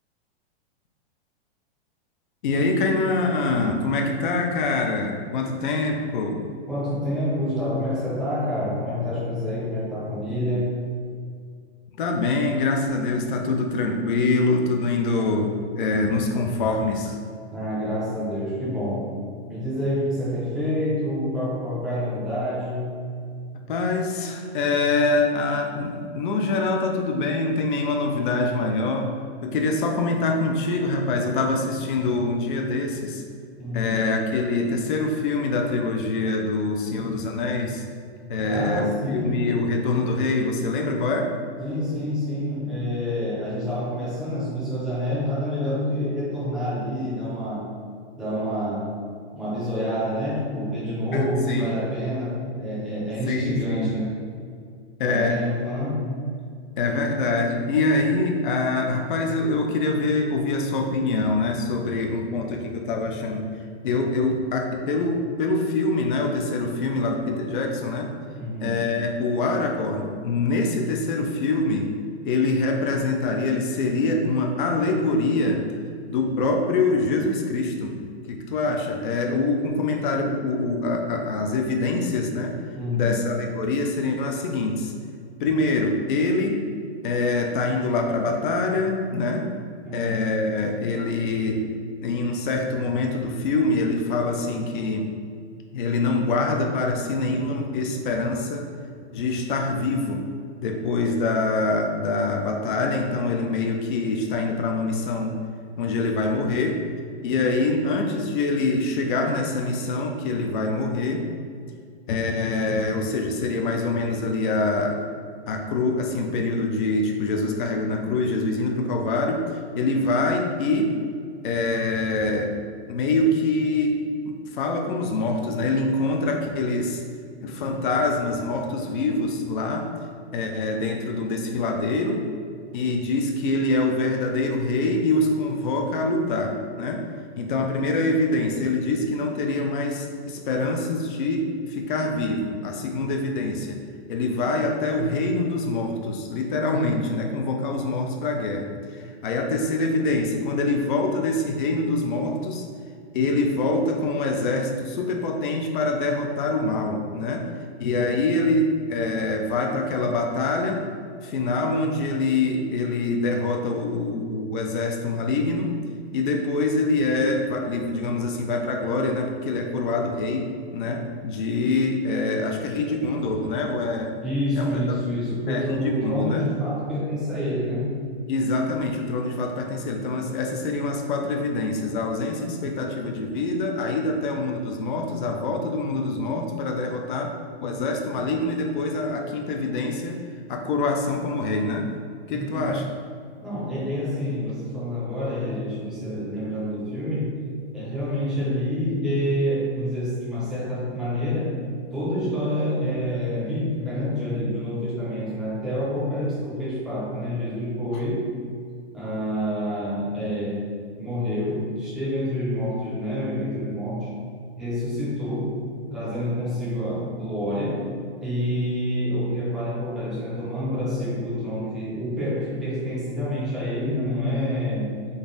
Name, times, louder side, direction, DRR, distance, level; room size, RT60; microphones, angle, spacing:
voice 1, 2.4-6.4 12.0-17.2 23.5-29.1 29.4-33.2 33.7-37.8 38.3-41.3 51.1-51.7 53.3-53.9 55.0-55.4 56.8-63.5 63.8-68.1 68.6-71.9 72.2-75.6 76.1-78.0 78.3-82.6 82.9-84.9 85.4-86.6 87.0-89.5 89.9-91.7 92.0-95.1 95.7-98.7 99.1-100.2 100.6-105.4 105.8-106.8 107.2-111.3 112.1-115.0 115.5-120.9 121.4-122.5 122.9-124.0 124.3-127.0 127.4-129.9 130.3-132.2 132.7-137.0 137.4-143.8 144.1-152.6 153.1-157.5 157.8-160.8 161.2-165.7 166.1-170.5 170.7-174.1 174.6-175.0 175.5-176.4 178.3-187.3 187.6-190.2 190.5-191.9 192.3-192.8, left 3 dB, 50° left, 2 dB, 0.5 m, -25 dB
voice 2, 6.7-10.8 17.5-19.1 19.5-23.0 33.6-34.0 38.5-39.5 41.6-47.7 48.2-49.0 49.3-54.1 55.0-56.1 68.3-68.9 82.8-83.2 89.8-90.3 174.2-178.0 192.3-192.7 193.4-197.4 197.7-201.5 201.9-208.3 208.9-210.7 211.0-214.1 214.6-215.6 215.9-217.8 218.2-225.1, left 1 dB, ahead, -10 dB, 0.6 m, -27 dB
3.9 x 3.4 x 3.9 m, 2.2 s
hypercardioid pair, 170°, 32 cm